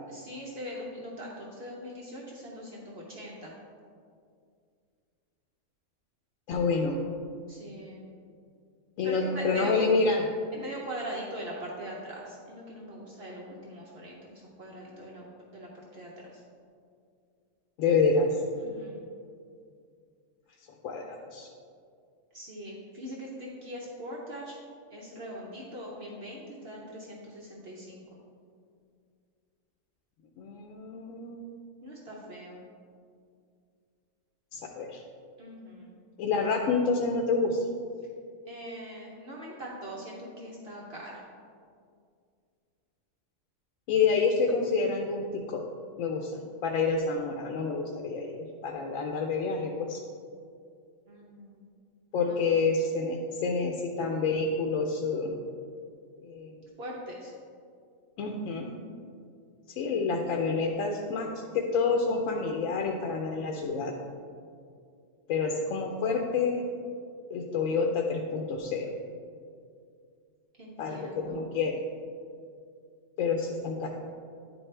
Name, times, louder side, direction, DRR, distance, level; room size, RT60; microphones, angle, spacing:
voice 1, 0.1-3.5 7.5-8.0 9.0-9.7 10.5-16.4 18.6-19.0 22.3-24.6 24.9-28.0 31.8-32.6 35.4-36.0 38.5-41.2 51.1-51.6 52.2-52.4 56.8-57.3 70.6-71.4, equal, 55° right, -3 dB, 1.0 m, -41 dB
voice 2, 6.5-7.0 9.0-10.3 17.8-18.4 20.8-21.5 30.4-31.5 34.5-35.0 36.2-37.6 43.9-45.6 46.0-50.0 52.1-55.3 56.2-56.6 58.2-58.7 59.8-61.3 61.5-63.9 65.3-66.6 67.3-68.9 70.8-71.8 73.2-73.9, left 4 dB, 85° left, 1 dB, 1.0 m, -28 dB
10.0 x 4.4 x 3.3 m, 2.3 s
omnidirectional pair, 1.3 m